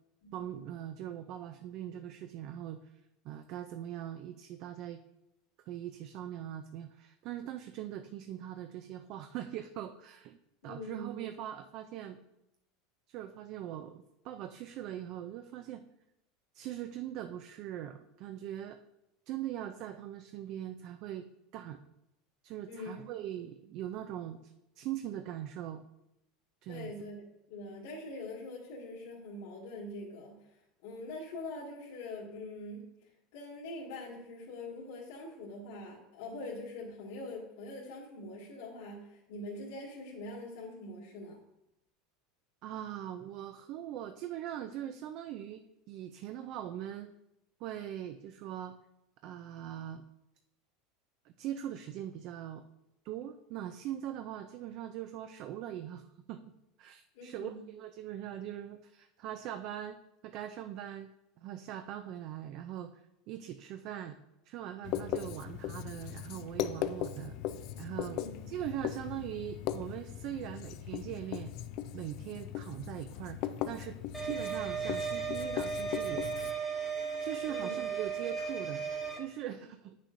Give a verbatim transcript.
帮呃，就是我爸爸生病这个事情，然后呃该怎么样一起大家可以一起商量啊，怎么样？但是当时真的听信他的这些话了以后，导致后面发发现，就是发现我爸爸去世了以后，就发现其实真的不是，感觉真的要在他们身边才会感，就是才嗯。会有那种亲情的感受，这样子。对对，是的，但是有的时候确实是很矛盾这个。嗯，那说到就是，嗯，跟另一半就是说如何相处的话，呃，或者就是朋友朋友的相处模式的话，你们之间是什么样的相处模式呢？啊，我和我基本上就是相当于以前的话，我们会就说呃接触的时间比较多，那现在的话，基本上就是说熟了以后，熟了以嗯后基本上就是他下班，他该上班，然后下班回来，然后一起吃饭，吃完饭他就玩他的，然后我也玩我的，然后基本上相当于我们虽然每天见面，每天躺在一块儿，但是基本上像星期一到星期五，就是好像没有接触的，就是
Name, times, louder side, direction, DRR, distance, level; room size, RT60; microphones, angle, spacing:
voice 1, 0.3-2.9 3.2-5.0 5.7-10.4 10.6-12.2 13.1-15.8 16.5-18.8 19.3-21.3 21.5-21.8 22.4-25.8 26.6-26.9 42.6-47.1 47.6-48.8 49.2-50.0 51.2-52.6 53.0-56.4 56.8-61.1 61.4-64.2 64.4-67.4 67.8-68.2 68.5-71.5 71.9-76.3 77.2-78.9 79.1-80.0, right 11 dB, 40° right, 8 dB, 0.3 m, -41 dB
voice 2, 10.6-11.1 22.7-23.0 26.7-27.2 27.5-41.4 57.1-57.6 68.0-68.4 77.4-77.7, left 2 dB, 65° left, -5 dB, 1.8 m, -44 dB
Writing, 64.8-76.5, left 11 dB, 45° left, 0.3 m, -39 dB
sound 1, 74.1-79.2, right 6 dB, 5° right, 0.9 m, -35 dB
9.6 x 6.3 x 2.6 m, 0.86 s
supercardioid pair, 175°, 0 cm